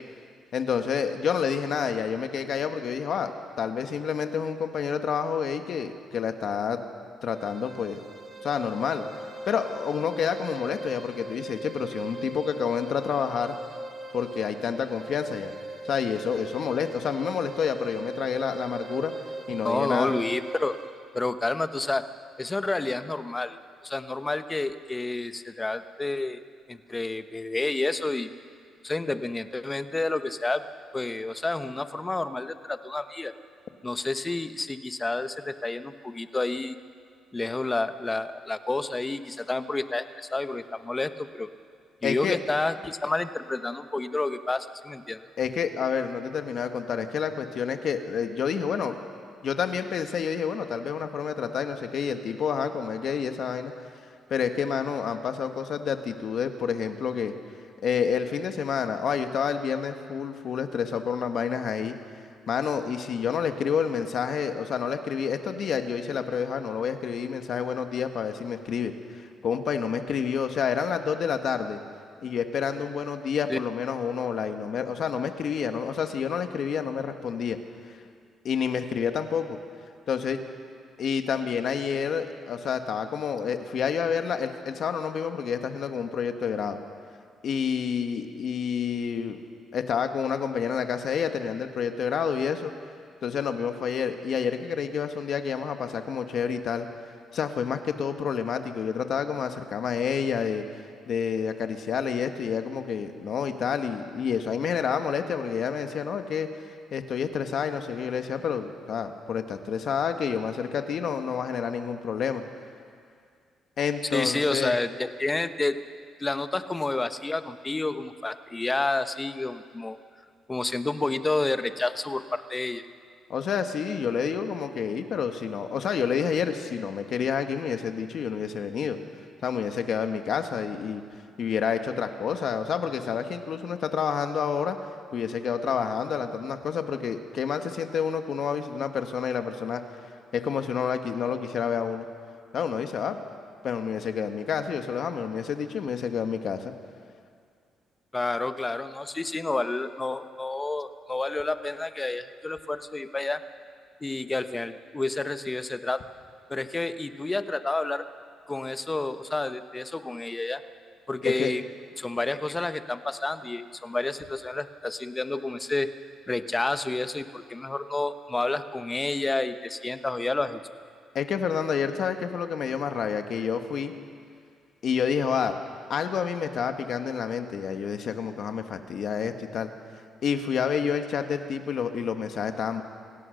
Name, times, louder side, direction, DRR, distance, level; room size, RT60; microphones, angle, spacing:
voice 1, 0.5-6.8 7.2-8.0 8.4-9.0 9.5-13.5 14.1-15.5 15.8-19.1 19.5-20.1 42.0-42.4 45.4-48.9 49.4-53.9 54.3-57.3 57.8-61.9 62.5-71.8 72.2-77.6 78.4-79.6 80.1-80.4 81.0-86.8 87.4-89.4 89.7-92.7 93.2-96.9 97.3-100.6 101.1-106.5 106.9-112.4 113.8-114.7 123.3-129.0 129.4-131.0 131.4-134.8 135.1-139.8 140.3-142.0 142.5-143.2 143.6-146.7 161.2-161.5 171.1-173.9 174.8-175.6 175.9-179.7 180.2-182.8, left 7 dB, 65° left, 7 dB, 1.7 m, -29 dB
sound 1, 7.3-21.0, right 2 dB, 45° right, 5.3 m, -39 dB
voice 2, 19.6-20.8 21.1-22.1 22.4-23.6 23.8-26.4 26.7-28.3 28.8-30.6 30.9-33.3 33.8-36.8 37.3-41.5 42.0-45.3 73.5-73.6 114.1-115.8 116.2-120.0 120.5-122.8 148.1-153.4 154.0-156.0 156.5-158.1 158.5-160.6 161.1-161.6 162.0-165.9 166.3-170.6, left 2 dB, 20° left, 10 dB, 1.0 m, -29 dB
27.5 x 17.0 x 6.6 m, 2.2 s
cardioid pair, 90°, 0 cm